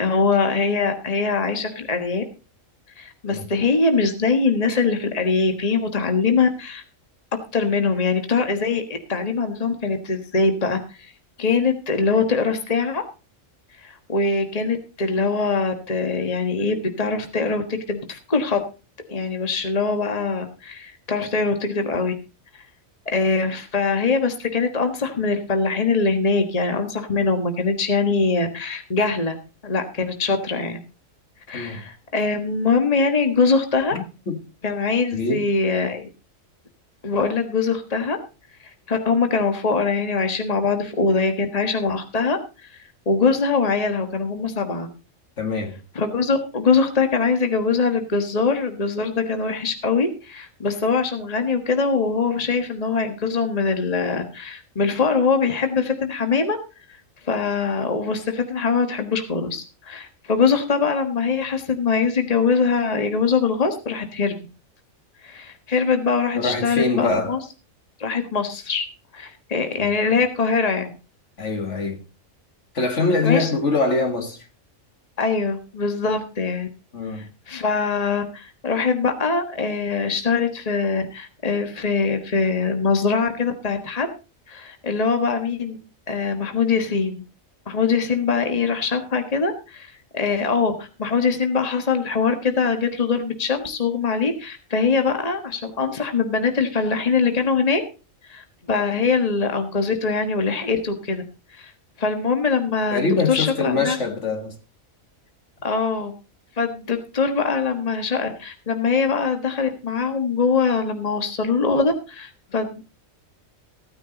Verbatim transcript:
هو هي هي عايشة في الأرياف، بس هي مش زي الناس اللي في الأرياف، هي متعلمة أكتر منهم. يعني بتاع زي التعليم عندهم كانت ازاي بقى، كانت اللي هو تقرا الساعة، وكانت اللي هو ت- يعني ايه بتعرف تقرا وتكتب وتفك الخط، يعني مش اللي هو بقى تعرف تقرا وتكتب قوي. آه، فهي بس كانت أنصح من الفلاحين اللي هناك، يعني أنصح منهم، ما كانتش يعني جاهلة، لا كانت شاطرة يعني. تمام. آه، المهم يعني جوز أختها كان عايز ايه. ي- بقول لك جوز أختها، هما كانوا فقراء يعني وعايشين مع بعض في أوضة، هي كانت عايشة مع أختها وجوزها وعيالها، وكانوا هما سبعة. تمام. فجوز جوز أختها كان عايز يجوزها للجزار، الجزار ده كان وحش قوي، بس هو عشان غني وكده، وهو شايف ان هو هينقذهم من ال من الفقر، وهو بيحب فاتن حمامة. ف وبس فاتن حمامة ما بتحبوش خالص. فجوز اختها بقى لما هي حست انه عايز يتجوزها يجوزها بالغصب، راحت هربت. هربت بقى وراحت راحت اشتغلت فين بقى في بقى؟ مصر. راحت مصر، يعني اللي هي القاهرة يعني. ايوه ايوه، في الافلام القديمه كانوا ماشي. بيقولوا عليها مصر. ايوه بالظبط يعني. مم. فراحت بقى آه، اشتغلت في آه، في في مزرعة كده بتاعت حد، اللي هو بقى مين، آه، محمود ياسين. محمود ياسين بقى ايه راح شافها كده. اه آه، محمود ياسين بقى حصل حوار كده، جات له ضربة شمس واغمى عليه. فهي بقى عشان انصح من بنات الفلاحين اللي كانوا هناك، فهي اللي انقذته يعني ولحقته كده. فالمهم لما تقريبا الدكتور شفت شافها قال لها المشهد ده بس. اه. فالدكتور بقى لما شا... لما هي بقى دخلت معاهم جوه، لما وصلوا الأوضة،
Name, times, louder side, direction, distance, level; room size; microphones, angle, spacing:
voice 1, 0.0-2.2 3.0-6.8 7.5-11.1 11.4-13.0 13.8-18.6 19.1-22.1 23.1-29.3 29.6-30.8 31.5-33.9 34.6-36.0 37.0-38.2 38.6-42.4 42.7-42.8 43.0-44.9 45.9-56.6 57.2-64.5 65.2-67.4 68.0-68.9 69.1-71.0 73.2-73.5 75.2-76.7 77.1-84.1 84.5-85.8 86.1-87.2 87.7-97.8 98.3-101.2 101.5-101.7 102.0-104.0 105.6-106.1 106.6-112.8, left 4 dB, 30° left, 1.5 m, -22 dB
voice 2, 31.5-31.8 34.3-34.4 35.1-35.5 45.4-45.8 66.4-67.4 69.8-70.2 71.4-72.0 72.7-74.4 76.9-77.3 102.9-104.6, left 3 dB, 60° left, 2.1 m, -24 dB
16.0 x 9.3 x 4.0 m
omnidirectional pair, 1.4 m